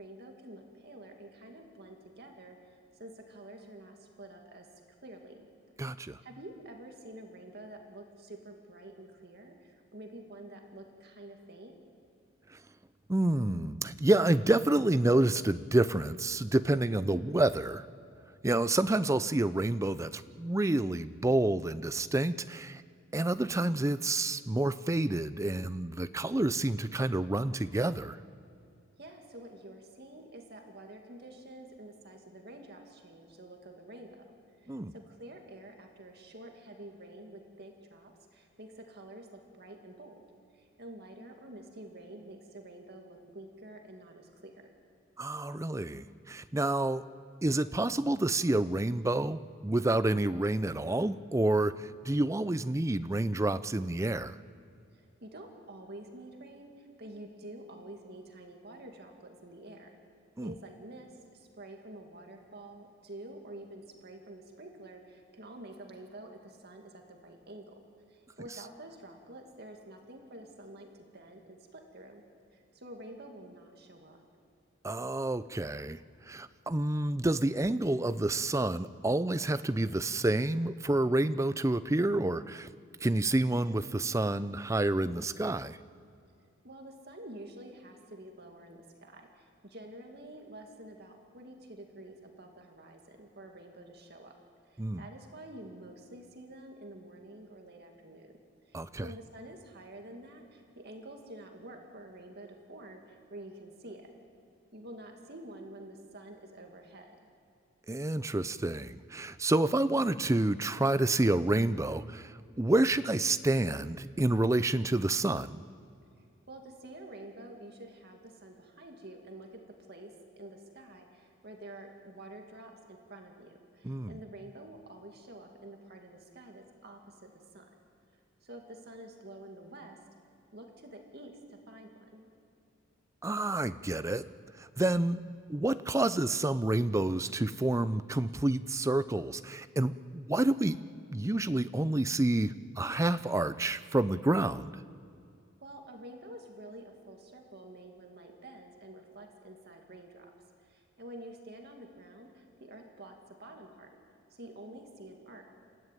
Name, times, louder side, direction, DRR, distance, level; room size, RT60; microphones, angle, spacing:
voice 1, 0.0-4.7 5.0-5.5 6.2-11.7 29.0-40.2 40.5-44.7 54.9-60.0 60.4-67.8 68.1-72.2 72.5-74.2 86.6-94.4 94.7-98.3 98.6-104.1 104.7-107.2 116.5-127.7 128.4-130.0 130.5-132.3 145.6-150.3 150.6-153.9 154.3-155.4, right 1 dB, 50° right, 2 dB, 2.3 m, -49 dB
voice 2, 5.8-6.2 12.5-12.6 13.1-17.9 18.4-22.8 23.1-28.2 34.7-34.9 45.2-47.0 47.4-54.4 60.4-60.5 74.8-76.0 76.3-82.7 83.0-85.8 94.8-95.0 98.7-99.1 107.9-115.6 123.8-124.1 133.2-134.2 134.6-135.2 135.5-140.8 141.1-144.7, right 2 dB, 15° right, 13 dB, 0.5 m, -29 dB
28.5 x 14.5 x 9.2 m, 2.5 s
head